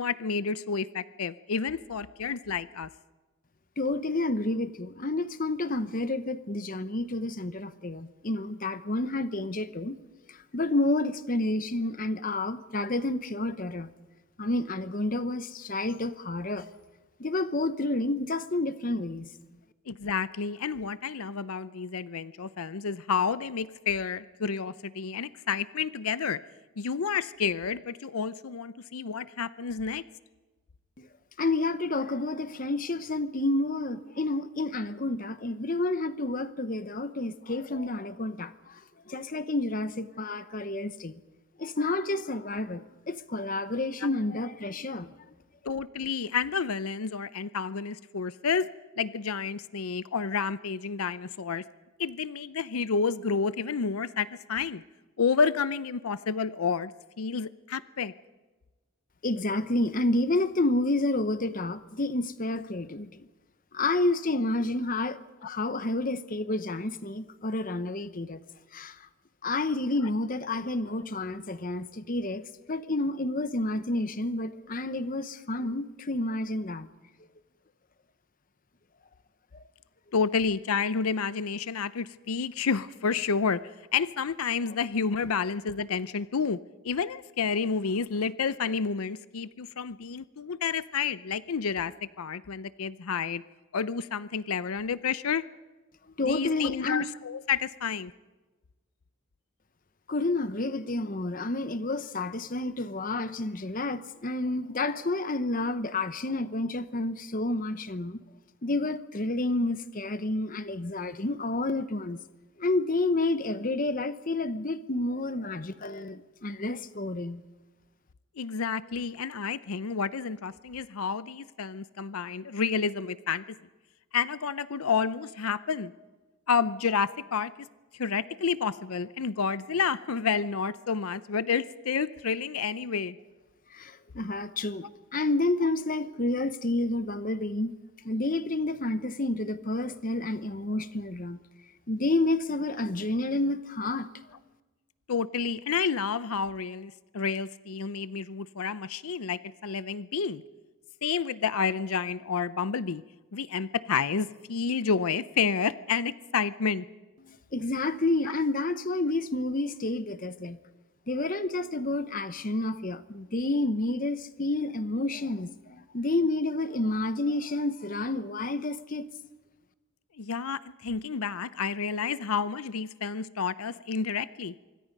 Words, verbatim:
what made it so effective, even for kids like us. Totally agree with you. And it's fun to compare it with the journey to the center of the earth. You know, that one had danger too, but more explanation and awe rather than pure terror. I mean, Anaconda was straight up horror. They were both thrilling, just in different ways. Exactly. And what I love about these adventure films is how they mix fear, curiosity, and excitement together. You are scared, but you also want to see what happens next. And we have to talk about the friendships and teamwork. You know, in Anaconda, everyone had to work together to escape from the Anaconda, just like in Jurassic Park or Real Estate. It's not just survival, it's collaboration under pressure. Totally. And the villains or antagonist forces, like the giant snake or rampaging dinosaurs, it they make the hero's growth even more satisfying. Overcoming impossible odds feels epic. Exactly, and even if the movies are over the top, they inspire creativity. I used to imagine how, how I would escape a giant snake or a runaway T Rex. I really know that I had no chance against a T Rex, but you know, it was imagination, but and it was fun to imagine that. Totally, childhood imagination at its peak, sure, for sure. And sometimes the humor balances the tension too. Even in scary movies, little funny moments keep you from being too terrified, like in Jurassic Park when the kids hide or do something clever under pressure. These Totally, scenes are and so satisfying. couldn't agree with you more. I mean, it was satisfying to watch and relax, and that's why I loved action adventure films so much. You know, they were thrilling, scaring, and exciting all at once, and they made everyday life feel a bit more magical and less boring. Exactly. And I think what is interesting is how these films combined realism with fantasy. Anaconda could almost happen. Um, Jurassic Park is theoretically possible, and Godzilla, well, not so much, but it's still thrilling anyway. Uh, true. And then films like Real Steel or Bumblebee, they bring the fantasy into the personal and emotional realm. They mix our adrenaline with heart. Totally. And I love how Real, Real Steel made me root for a machine like it's a living being. Same with the Iron Giant or Bumblebee. We empathize, feel joy, fear, and excitement. Exactly, and that's why these movies stayed with us. Like they weren't just about action or fear; they made us feel emotions. They made our imaginations run wild as kids. Yeah, and thinking back, I realize how much these films taught us indirectly.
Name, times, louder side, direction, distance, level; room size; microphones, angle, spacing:
voice 1, 0.0-2.9 19.9-26.4 26.8-30.0 44.0-44.1 45.7-48.7 49.0-51.6 52.0-54.8 55.2-56.9 57.2-58.1 80.1-83.6 83.9-86.6 86.8-91.9 92.2-93.4 93.7-95.4 96.2-98.1 118.4-123.6 124.1-125.9 126.5-127.5 127.9-133.2 145.1-150.4 151.0-153.0 153.3-156.8 158.3-158.4 170.2-174.5, left 6 dB, 90° left, 0.6 m, -30 dB
voice 2, 3.8-10.0 10.3-13.9 14.4-16.7 17.2-19.3 31.0-31.1 31.4-38.8 39.1-41.2 41.6-45.1 59.2-63.1 63.7-68.4 68.7-69.1 69.4-72.4 72.7-76.9 79.5-79.6 96.2-97.0 100.1-108.2 108.6-112.2 112.6-117.4 133.7-137.8 138.0-141.4 141.9-144.1 157.2-160.6 161.1-169.0, left 2 dB, 40° left, 0.9 m, -30 dB
25.5 x 23.5 x 5.4 m
head